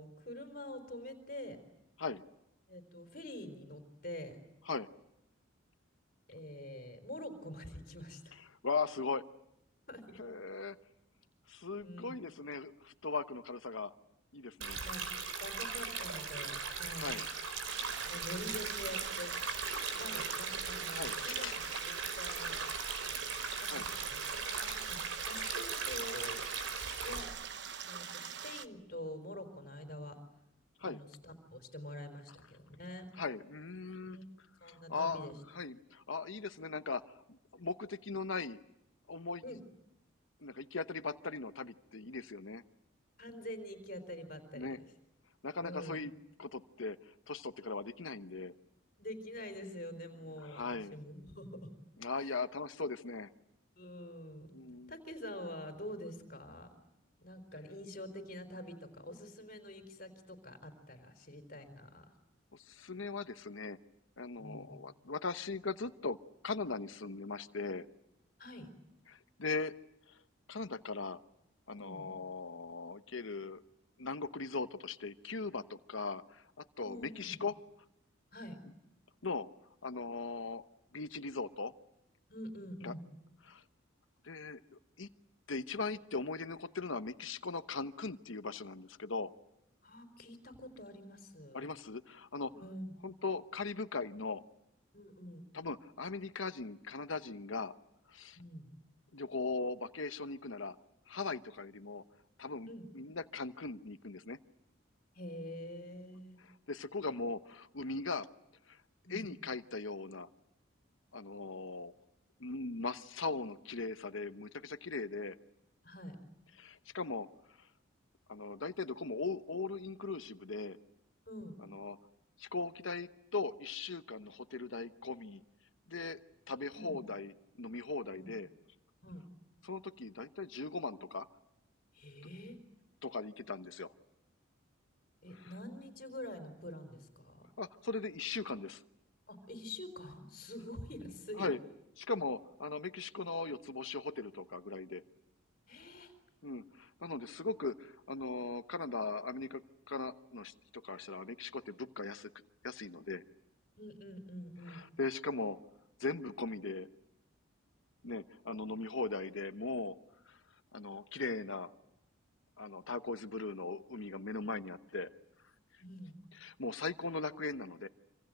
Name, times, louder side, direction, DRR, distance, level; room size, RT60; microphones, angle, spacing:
voice 1, 0.0-1.6 2.7-4.4 6.3-8.4 9.9-10.0 11.8-12.2 14.8-15.0 15.4-17.1 18.0-19.3 19.9-22.6 23.1-23.2 23.6-23.8 24.1-26.4 27.0-27.3 27.9-30.2 30.8-33.1 34.0-34.3 34.6-35.4 39.4-39.6 43.2-44.8 45.6-46.1 49.0-51.7 52.2-52.4 53.8-54.6 54.9-56.8 57.2-62.0 64.4-64.7 68.4-68.7 71.7-72.1 76.8-77.4 78.3-78.6 82.3-83.1 89.8-91.6 92.5-93.0 94.9-95.4 98.4-98.7 102.7-102.9 105.1-106.4 109.0-109.2 115.8-116.2 121.3-121.6 126.7-127.0 128.1-128.3 129.0-129.2 131.9-132.6 135.2-137.5 139.3-141.5 145.7-146.1 153.8-154.8 165.8-166.2, left 1 dB, 45° left, 7 dB, 4.4 m, -46 dB
voice 2, 8.6-9.2 10.2-10.8 11.5-13.9 14.3-14.8 17.0-17.2 20.9-21.6 23.7-23.9 30.8-31.0 33.2-34.2 34.7-37.0 37.3-38.6 39.1-39.4 40.4-42.6 44.5-44.8 45.4-46.1 46.4-47.0 47.3-48.5 50.4-50.9 52.0-53.3 54.5-54.9 62.5-63.8 64.2-66.2 66.4-67.9 69.1-69.7 70.5-71.2 71.7-73.6 74.0-77.5 79.2-79.5 79.8-80.6 80.9-81.7 82.8-82.9 83.4-83.6 84.2-84.6 85.0-85.1 85.5-89.3 91.5-92.5 93.0-94.4 95.5-97.7 98.1-98.4 99.1-100.8 101.1-102.0 102.4-104.4 106.4-108.3 108.7-108.8 109.1-110.3 111.1-111.9 112.4-115.4 116.6-117.3 118.3-120.8 121.6-122.0 122.4-125.4 125.9-126.2 126.5-128.5 129.6-131.3 133.0-133.9 135.4-135.5 137.6-138.8 141.4-141.6 142.0-145.0 146.4-149.6 149.9-152.3 152.6-153.2 154.7-155.6 156.0-156.9 158.0-159.9 160.3-160.4 160.7-161.7 162.6-165.1 166.4-167.9, left 4 dB, 75° left, 11 dB, 1.0 m, -39 dB
Stream, 14.6-27.2, right 5 dB, 85° right, 4.3 m, -39 dB
sound 1, 17.7-28.7, right 7 dB, 55° right, 1.1 m, -44 dB
27.0 x 26.5 x 7.9 m, 0.85 s
head